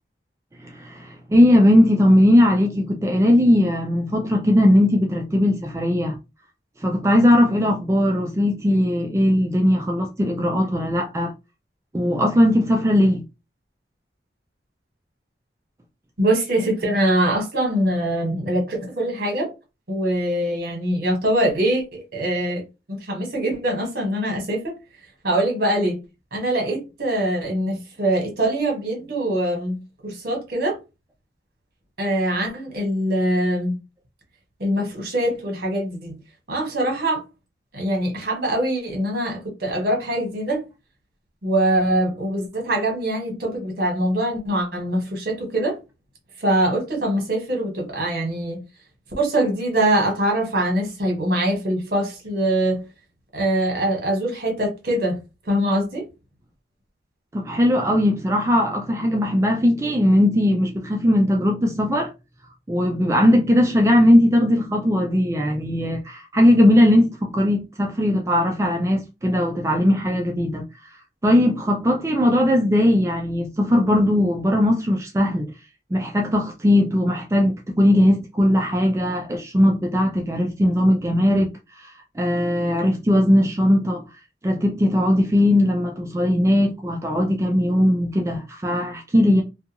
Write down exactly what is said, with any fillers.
ايه يا بنتي، طمنيني عليكي. كنت قايله لي من فتره كده ان انتي بترتبي السفريه، فكنت عايزه اعرف ايه الاخبار. وصلتي ايه الدنيا؟ خلصتي الاجراءات ولا لا؟ واصلا انتي مسافره ليه؟ بصي يا ستي، انا اصلا آه، رتبت كل حاجه، ويعني يعتبر ايه آه، متحمسه جدا اصلا ان انا اسافر. هقولك بقى ليه. انا لقيت آه، ان في ايطاليا بيدوا آم، كورسات كده آه، عن ال- آم، المفروشات والحاجات دي. وانا بصراحه يعني حابه قوي ان انا كنت اجرب حاجه جديده، و- وبالذات عجبني يعني التوبيك بتاع الموضوع انه عن مفروشات وكده. فقلت طب ما اسافر وتبقى يعني فرصة جديدة، اتعرف على ناس هيبقوا معايا في الفصل، آه، ازور حتت كده. فاهمة قصدي؟ طب حلو قوي. بصراحه اكتر حاجه بحبها فيكي ان انتي مش بتخافي من تجربه السفر، وبيبقى عندك كده الشجاعه ان انتي تاخدي الخطوه دي. يعني حاجه جميله ان انتي تفكري تسافري وتتعرفي على ناس وكده وتتعلمي حاجه جديده. طيب خططي الموضوع ده ازاي؟ يعني السفر برضو برا مصر مش سهل، محتاج تخطيط ومحتاج تكوني جهزتي كل حاجة. الشنط بتاعتك، عرفتي نظام الجمارك، آه عرفتي وزن الشنطة، رتبتي هتقعدي فين لما توصلي هناك وهتقعدي كام يوم كده. فاحكي لي.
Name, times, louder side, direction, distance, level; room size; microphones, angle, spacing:
voice 1, 0.6-6.2 6.8-11.3 11.9-13.2 57.3-62.1 62.7-70.6 71.2-75.5 75.9-81.5 81.8-84.0 84.4-89.4, left 1 dB, 15° right, 0.3 m, -19 dB
voice 2, 16.2-19.5 19.9-22.6 22.9-24.7 25.2-26.0 26.3-30.8 32.0-33.7 34.6-36.2 36.5-37.2 37.7-40.6 41.4-45.8 46.4-48.6 49.2-52.8 53.3-55.2 55.4-56.0, right 1 dB, 55° right, 1.1 m, -23 dB
2.4 x 2.3 x 2.7 m
head